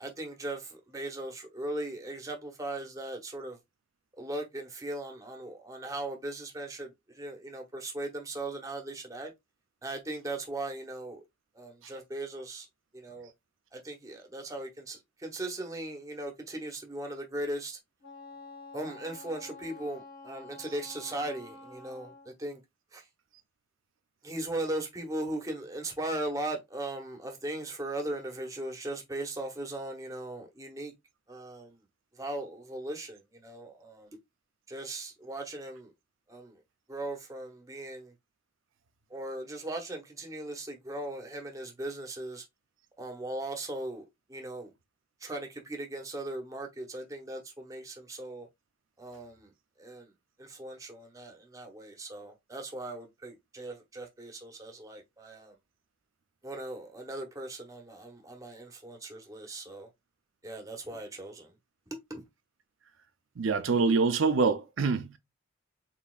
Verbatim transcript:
I think Jeff Bezos really exemplifies that sort of look and feel on on, on how a businessman should you know persuade themselves and how they should act. And I think that's why you know um, Jeff Bezos. You know, I think yeah, that's how he cons- consistently you know continues to be one of the greatest um influential people um in today's society. And, you know, I think he's one of those people who can inspire a lot um, of things for other individuals just based off his own, you know, unique um, vol- volition. You know, um, just watching him um, grow from being, or just watching him continuously grow him and his businesses, um, while also, you know, trying to compete against other markets. I think that's what makes him so um, and influential in that in that way. So that's why I would pick Jeff Jeff Bezos as like my um one of another person on my on, on my influencers list. So yeah, that's why I chose him. Yeah, totally. Also, well,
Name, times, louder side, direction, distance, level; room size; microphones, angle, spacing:
voice 1, 0.0-3.6 4.2-9.3 9.8-11.2 11.5-12.7 12.9-13.3 13.7-17.8 18.7-22.1 22.4-22.6 22.9-23.0 24.2-30.9 31.3-31.8 32.2-34.1 34.7-35.9 36.3-36.6 36.9-38.1 39.1-42.4 43.0-44.7 45.2-48.5 49.0-49.5 49.8-50.1 50.4-55.5 56.4-59.9 60.4-61.5 62.1-62.2, right 1 dB, 15° right, 0.9 m, -38 dB
Wind instrument woodwind instrument, 18.0-22.3, left 3 dB, 80° left, 1.3 m, -49 dB
voice 2, 63.4-65.2, right 4 dB, 80° right, 0.6 m, -25 dB
4.1 x 3.9 x 2.4 m
head